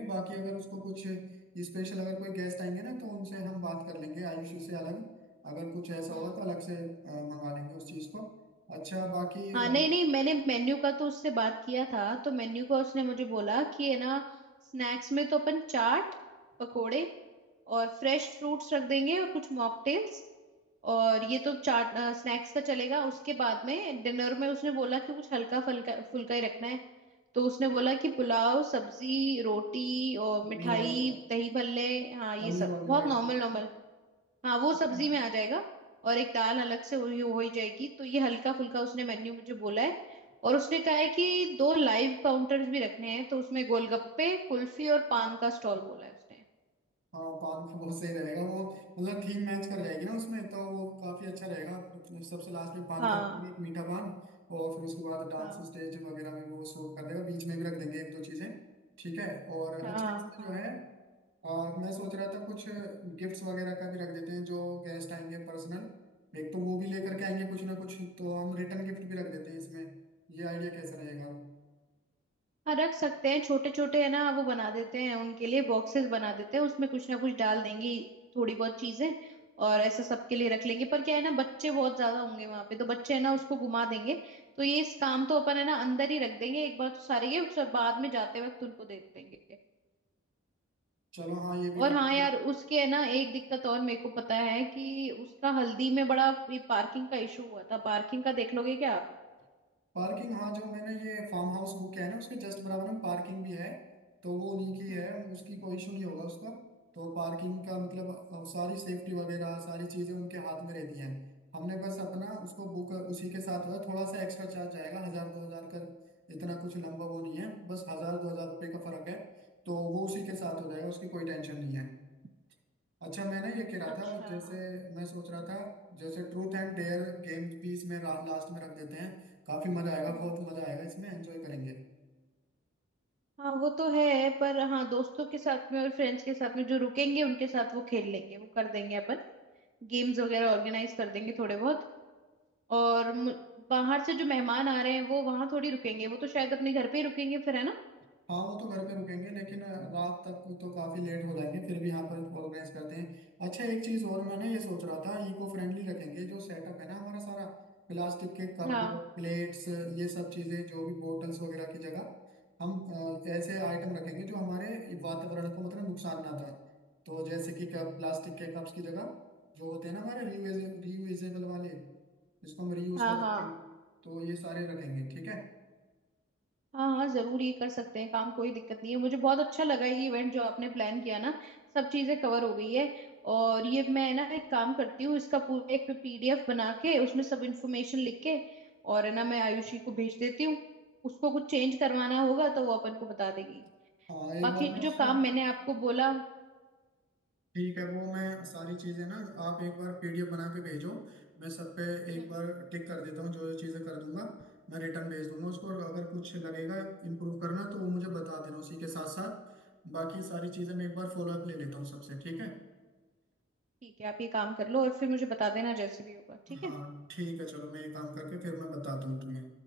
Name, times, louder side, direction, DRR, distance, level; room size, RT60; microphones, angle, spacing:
voice 1, 0.0-5.1 5.4-8.3 8.7-9.8 30.4-31.1 32.4-33.3 34.9-35.2 47.1-54.2 54.5-58.6 59.0-60.9 61.4-65.9 66.3-70.0 70.3-71.5 91.1-92.3 99.9-103.8 104.2-106.6 106.9-116.0 116.3-119.3 119.7-122.0 123.0-129.2 129.5-131.8 148.3-157.6 157.9-162.1 162.6-166.6 167.1-169.2 169.6-171.9 172.4-173.6 174.0-175.5 194.1-195.2 197.5-204.4 204.7-209.4 209.8-212.6 216.5-219.5, right 1 dB, 65° right, 4 dB, 1.8 m, -38 dB
voice 2, 9.5-14.2 14.7-16.0 16.7-17.1 17.7-20.2 20.8-22.4 22.6-26.8 27.3-32.5 32.9-33.7 34.4-35.6 36.0-46.4 53.0-53.4 55.4-55.5 59.8-60.5 72.7-78.1 78.4-89.3 91.8-99.0 124.2-124.3 133.4-139.2 139.8-141.8 142.7-143.3 143.7-147.8 158.6-159.0 173.0-173.5 176.7-190.6 191.2-193.6 194.4-196.2 213.8-216.7, right 3 dB, 35° right, 5 dB, 0.4 m, -30 dB
13.0 x 7.8 x 4.2 m, 1.3 s
head